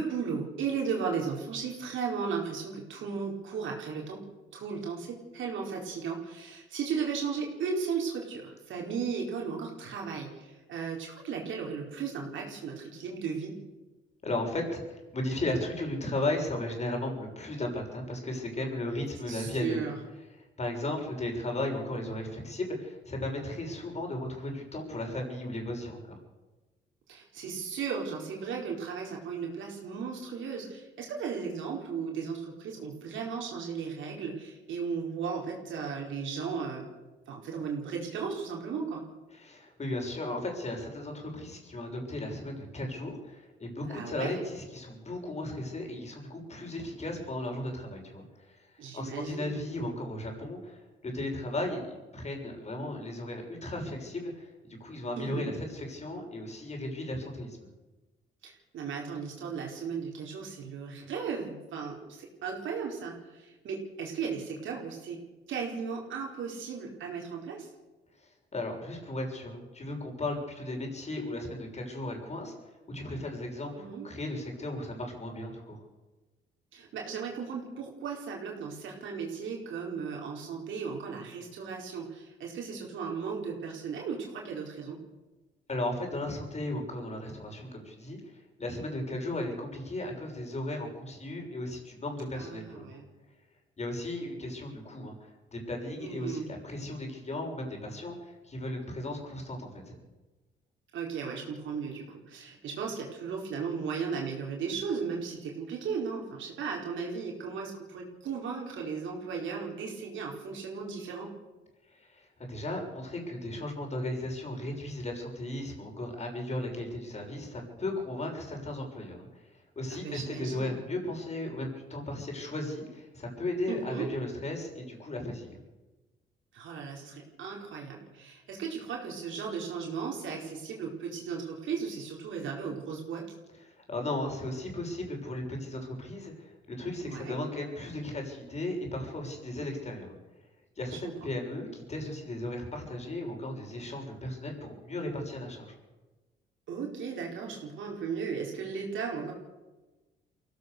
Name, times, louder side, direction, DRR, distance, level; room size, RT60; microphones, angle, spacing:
voice 1, 0.0-4.2 4.5-13.6 19.2-19.9 27.1-36.9 37.3-39.0 43.9-44.4 48.8-49.6 55.2-55.5 58.4-65.2 65.5-67.7 73.7-74.1 76.7-85.0 92.3-93.1 96.0-96.5 100.9-111.3 119.9-120.8 123.7-124.1 126.5-133.2 137.0-137.3 140.9-141.0 146.7-149.3, right 6 dB, 75° right, -1 dB, 4.5 m, -36 dB
voice 2, 14.2-19.8 20.6-26.2 39.3-48.7 48.9-57.6 68.2-72.5 72.9-75.8 85.7-93.0 93.8-100.0 111.9-125.6 133.6-140.1 140.8-145.7, left 1 dB, 35° left, 2 dB, 6.6 m, -36 dB
23.5 x 16.5 x 6.8 m, 1.2 s
cardioid pair, 90°, 20 cm